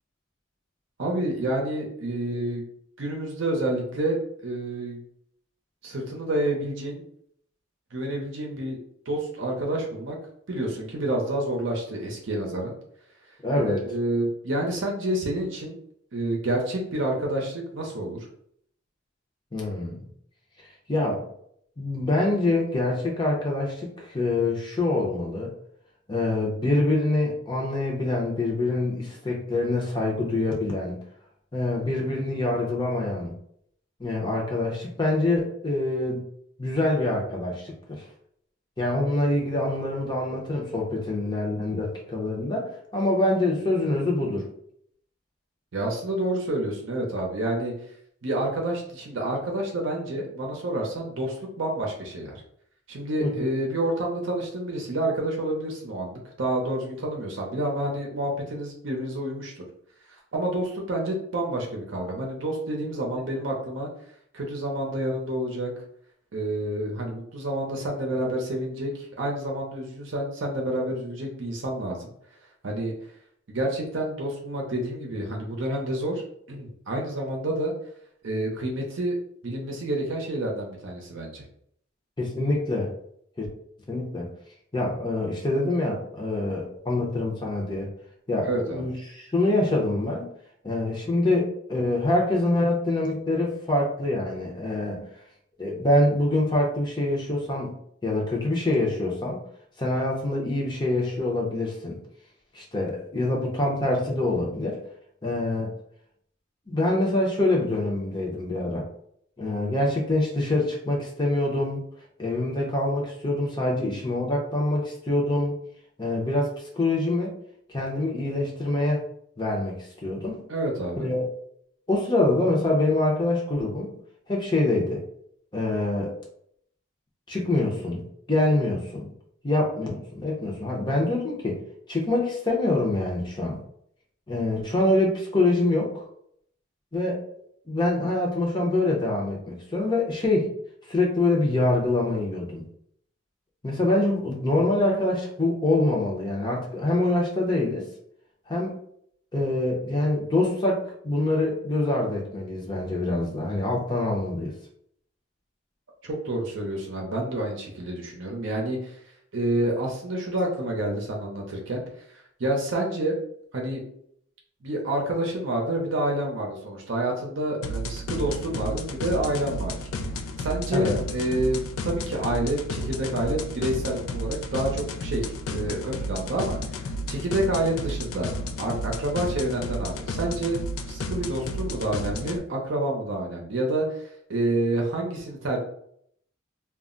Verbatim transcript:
Abi yani e, günümüzde özellikle e, sırtını dayayabileceğin, güvenebileceğin bir dost, arkadaş bulmak biliyorsun ki biraz daha zorlaştı eskiye nazaran. E, Evet. Yani sence senin için e, gerçek bir arkadaşlık nasıl olur? Hmm. Ya bence gerçek arkadaşlık e, şu olmalı. E, birbirini anlayabilen, birbirinin isteklerine saygı duyabilen, e, birbirini yargılamayan e, arkadaşlık bence e, güzel bir arkadaşlıktır. Yani onunla ilgili anılarımı da anlatırım sohbetin ilerleyen dakikalarında. Ama bence sözün özü budur. Ya aslında doğru söylüyorsun, evet abi. Yani bir arkadaş, şimdi arkadaşla bence bana sorarsan dostluk bambaşka şeyler. Şimdi Hı hı. e, bir ortamda tanıştığın birisiyle arkadaş olabilirsin o anlık. Daha doğru düzgün tanımıyorsan bile, ama hani muhabbetiniz birbirinize uymuştur. Ama dostluk bence bambaşka bir kavram. Hani dost dediğim zaman benim aklıma kötü zamanda yanında olacak. e, Hani mutlu zamanda seninle beraber sevinecek. Aynı zamanda üzgünsen seninle beraber üzülecek bir insan lazım. Hani gerçekten dost bulmak dediğim gibi hani bu dönemde zor. Aynı zamanda da e, kıymeti bilinmesi gereken şeylerden bir tanesi bence. Kesinlikle. Kesinlikle. Ya e, işte dedim ya e, anlatırım sana diye. Ya Evet abi. e, şunu yaşadım ben. E, şimdi e, herkesin hayat dinamikleri farklı yani. E, e, ben bugün farklı bir şey yaşıyorsam ya da kötü bir şey yaşıyorsam sen hayatında iyi bir şey yaşıyor olabilirsin. İşte ya da bu tam tersi de olabilir. E, Ben mesela şöyle bir dönemimdeydim bir ara. Ee, gerçekten hiç dışarı çıkmak istemiyordum. Evimde kalmak istiyordum. Sadece işime odaklanmak istiyordum. Ee, biraz psikolojimi kendimi iyileştirmeye vermek istiyordum. Evet abi. Ee, O sırada da mesela benim arkadaş grubum hep şeydeydi. Ee, Çıkmıyorsun, gelmiyorsun, yapmıyorsun, etmiyorsun. Ha, ben diyordum ki çıkmak istemiyorum yani şu an. Ee, şu an öyle bir psikolojim yok. Ve ben hayatıma şu an böyle devam etmek istiyorum ve şey sürekli böyle bir yargılama yiyordum. Mesela bence bu- normal arkadaşlık bu olmamalı yani artık hem o yaşta değiliz hem e, yani dostsak bunları göz ardı etmeliyiz bence biraz da hani alttan almalıyız. Çok doğru söylüyorsun abi. Ben de aynı şekilde düşünüyorum. Yani e, aslında şu da aklıma geldi sen anlatırken. Ya sence hani bir arkadaşın vardır, bir de ailen vardır sonuçta. Hayatında hani sıkı dostun vardır, bir de ailen vardır. Sence Evet. e, tabii ki aile, çekirdek aile bireysel olarak daha çok şey e, ön planda, ama çekirdek aile dışında a- akraba çevrenden abi. Sence sıkı bir dostun mu daha önemli, akraban mı daha önemli? Ya da e, hangisini tercih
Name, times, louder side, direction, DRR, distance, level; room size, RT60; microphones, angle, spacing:
voice 1, 1.0-2.6 3.0-4.2 4.4-5.0 5.8-7.0 7.9-8.8 9.1-10.2 10.5-12.7 13.7-15.8 16.1-18.2 45.7-47.7 48.2-52.4 52.9-59.6 60.3-63.9 64.3-65.7 66.3-72.1 72.6-72.9 73.5-76.2 76.5-77.7 78.2-79.1 79.4-81.5 88.4-88.9 120.5-121.1 156.0-158.9 159.3-161.8 162.4-163.2 163.5-163.8 164.6-169.9 170.4-176.6 177.1-178.3 178.6-185.6, right 1 dB, 65° right, 0 dB, 0.6 m, -28 dB
voice 2, 13.4-13.8 19.5-20.1 20.9-21.3 21.8-25.5 26.1-31.0 31.5-33.3 34.0-36.2 36.6-38.0 38.8-44.5 53.2-53.5 82.2-82.9 83.4-83.5 83.9-84.3 84.7-87.9 88.3-90.3 90.6-95.0 95.6-97.7 98.0-99.4 99.8-102.0 102.5-104.8 105.2-105.7 106.7-108.8 109.4-111.8 112.2-115.5 116.0-117.3 117.7-119.0 119.4-120.4 121.0-121.3 121.9-123.9 124.3-125.0 125.5-126.1 127.3-128.0 128.3-129.1 129.4-131.6 131.9-133.6 134.3-136.1 136.9-137.2 137.7-140.5 140.9-142.6 143.6-147.9 148.5-148.8 149.3-154.5 170.7-171.0, left 2 dB, 20° left, -2 dB, 0.6 m, -25 dB
sound 1, 167.6-182.4, left 1 dB, 90° left, 0.3 m, -32 dB
2.3 x 2.0 x 3.7 m, 0.67 s
head